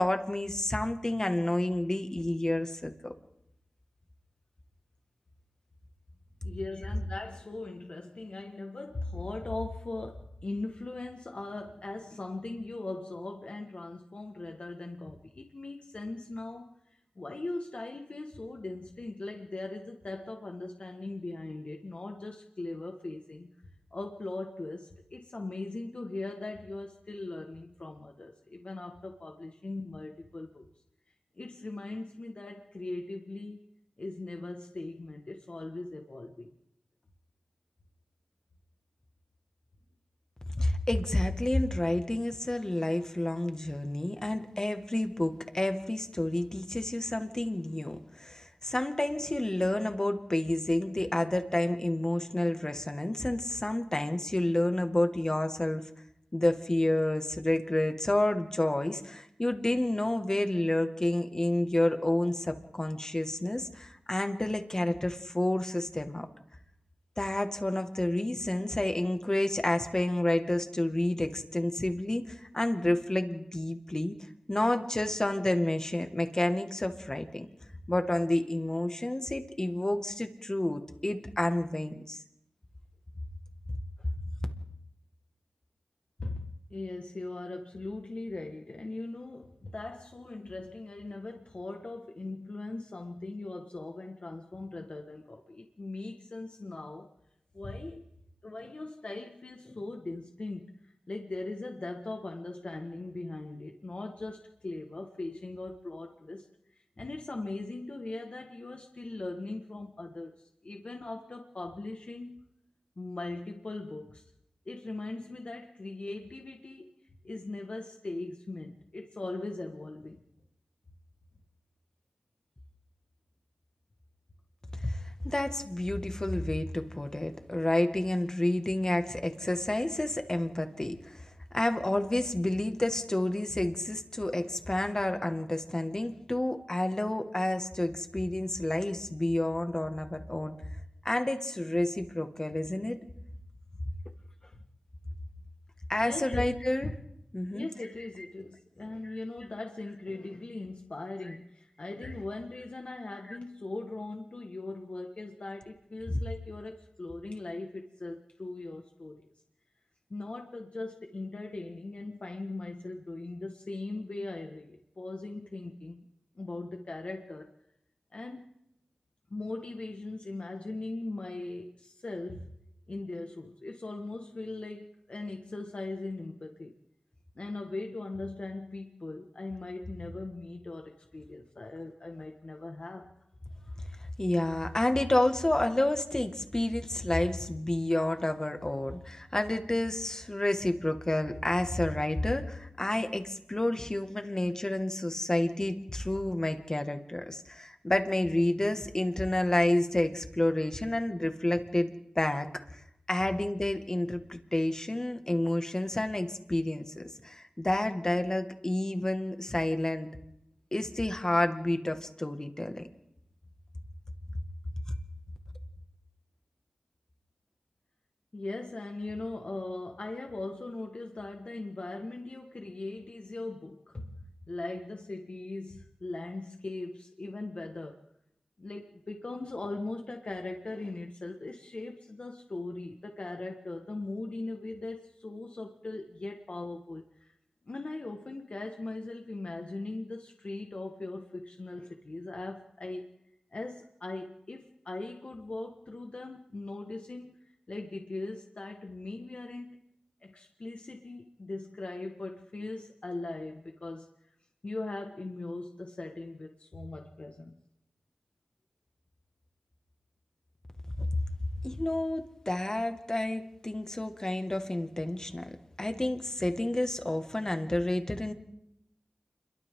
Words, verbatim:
taught me something unknowingly years ago. Yes, and that's so interesting. I never thought of uh, influence uh, as something you absorbed and transformed rather than copy. It makes sense now why your style feels so distinct. Like there is a depth of understanding behind it, not just clever phrasing or plot twist. It's amazing to hear that you are still learning from others, even after publishing multiple books. It reminds me that creatively is never stagnant, it's always evolving. Exactly, and writing is a lifelong journey, and every book, every story teaches you something new. Sometimes you learn about pacing, the other time emotional resonance, and sometimes you learn about yourself, the fears, regrets, or joys you didn't know were lurking in your own subconsciousness until a character forces them out. That's one of the reasons I encourage aspiring writers to read extensively and reflect deeply, not just on the mecha- mechanics of writing, but on the emotions it evokes, the truth it unveils. Yes, you are absolutely right. And you know, that's so interesting. I never thought of influence something you absorb and transform rather than copy. It makes sense now why why your style feels so distinct. Like there is a depth of understanding behind it, not just clever fishing or plot twist. And it's amazing to hear that you are still learning from others, even after publishing multiple books. It reminds me that creativity is never stagnant, it's always evolving. That's beautiful way to put it. Writing and reading as exercise is empathy. I have always believed that stories exist to expand our understanding, to allow us to experience lives beyond on our own. And it's reciprocal, isn't it? As Yes, a it, writer, mhm. yes, it is, it is. And you know, that's incredibly inspiring. I think one reason I have been so drawn to your work is that it feels like you're exploring life itself through your stories. Not just entertaining, and find myself doing the same way I read, pausing, thinking about the character and motivations, imagining myself in their shoes. It's almost feel like an exercise in empathy and a way to understand people I might never meet or experience. I, I might never have. Yeah, and it also allows to experience lives beyond our own, and it is reciprocal. As a writer, I explore human nature and society through my characters, but my readers internalize the exploration and reflect it back, adding their interpretation, emotions, and experiences. That dialogue, even silent, is the heartbeat of storytelling. Yes, and you know, uh, I have also noticed that the environment you create is your book, like the cities, landscapes, even weather, like becomes almost a character in itself. It shapes the story, the character, the mood in a way that's so subtle yet powerful. And I often catch myself imagining the street of your fictional cities as I, as I if I could walk through them, noticing like details that maybe aren't explicitly described but feels alive because you have immersed the setting with so much presence. You know, that I think so kind of intentional. I think setting is often underrated in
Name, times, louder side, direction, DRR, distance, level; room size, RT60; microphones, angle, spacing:
voice 1, 0.0-3.1 40.6-55.8 56.3-66.3 67.2-74.2 74.5-77.5 77.9-82.2 124.7-131.2 131.5-140.5 141.1-143.0 145.9-146.9 147.3-147.7 153.3-153.4 156.1-156.2 184.2-201.9 202.2-202.5 202.7-202.8 203.1-210.1 210.7-212.8 261.0-261.1 261.6-268.3, left 1 dB, 25° left, 6 dB, 2.0 m, -30 dB
voice 2, 6.4-23.5 23.9-30.6 31.4-33.6 34.0-36.5 86.2-97.1 97.5-98.1 98.4-106.5 107.0-112.5 113.0-114.3 114.7-116.9 117.2-120.2 146.0-146.5 146.8-146.9 147.5-159.3 160.1-166.0 166.4-167.5 168.1-168.5 169.3-172.5 172.9-176.7 177.4-183.1 218.3-224.2 224.5-228.0 228.6-237.3 237.6-243.1 243.5-249.8 250.2-254.1 254.6-257.6, left 2 dB, 55° left, 3 dB, 1.7 m, -40 dB
30.0 x 23.0 x 3.9 m, 0.81 s
wide cardioid pair, 80°, 2 cm